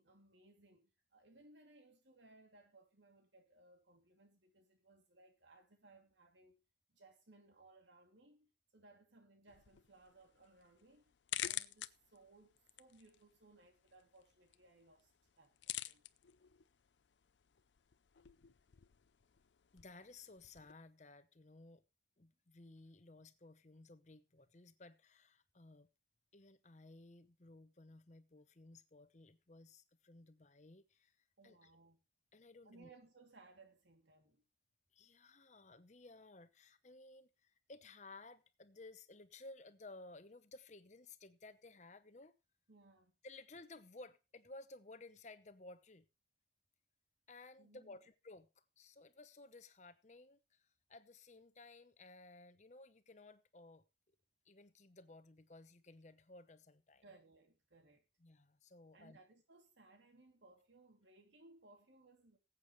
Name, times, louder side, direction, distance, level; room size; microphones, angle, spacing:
voice 1, 0.0-6.6 6.9-16.0 31.4-32.0 32.6-34.5 42.7-43.1 47.6-48.0 57.0-58.1 58.9-62.4, right 2 dB, 85° right, 2.6 m, -64 dB
sound 1, 9.5-20.7, left 13 dB, 85° left, 0.5 m, -50 dB
voice 2, 19.7-21.8 22.2-25.9 26.3-31.2 31.4-31.7 32.3-32.9 34.9-42.3 43.2-46.1 47.3-53.8 54.4-57.0 58.2-59.2, left 2 dB, 40° left, 0.9 m, -57 dB
19.5 x 8.4 x 3.1 m
head